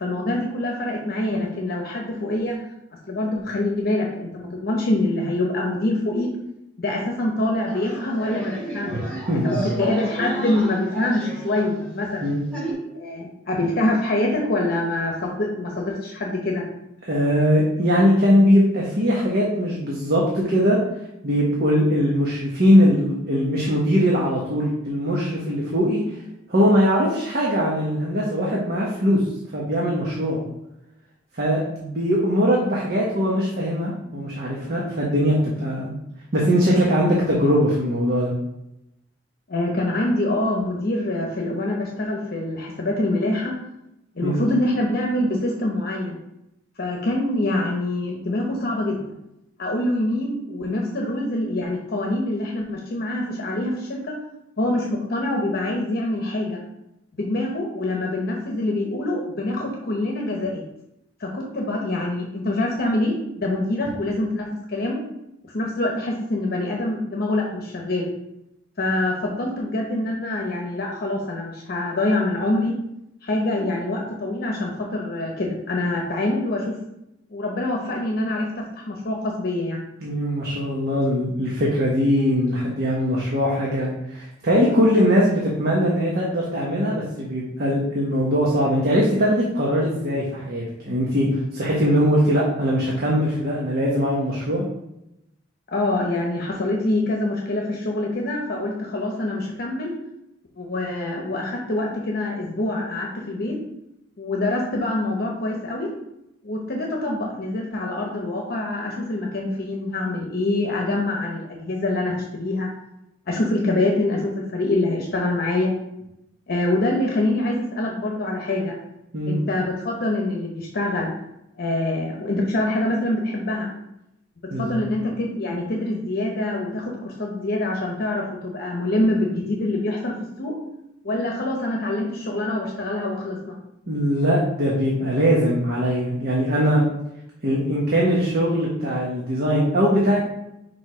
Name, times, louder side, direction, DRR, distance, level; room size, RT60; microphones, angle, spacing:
voice 1, 0.0-2.6 3.1-6.3 6.8-8.9 9.3-12.3 12.9-16.6 39.5-43.6 44.1-46.2 46.8-49.2 49.6-54.2 54.6-56.6 57.2-60.6 61.2-65.0 65.5-68.1 68.8-72.8 73.2-76.8 77.3-79.8 95.7-99.9 100.6-103.6 104.2-105.9 106.4-112.7 113.3-115.7 116.5-118.7 119.3-121.1 121.6-123.7 124.6-130.6 131.0-133.5, left 1 dB, 55° left, 0 dB, 0.9 m, -25 dB
sound 1, 7.7-12.7, right 2 dB, 5° left, 2.3 m, -33 dB
voice 2, 9.3-9.8 12.2-12.4 17.1-20.8 21.2-26.1 26.5-29.3 29.5-30.4 31.4-35.9 36.3-38.3 44.2-44.4 80.0-94.7 119.1-119.4 124.5-124.8 133.9-136.8 137.4-140.2, equal, 55° right, -4 dB, 1.1 m, -21 dB
4.7 x 4.7 x 4.8 m, 0.85 s
head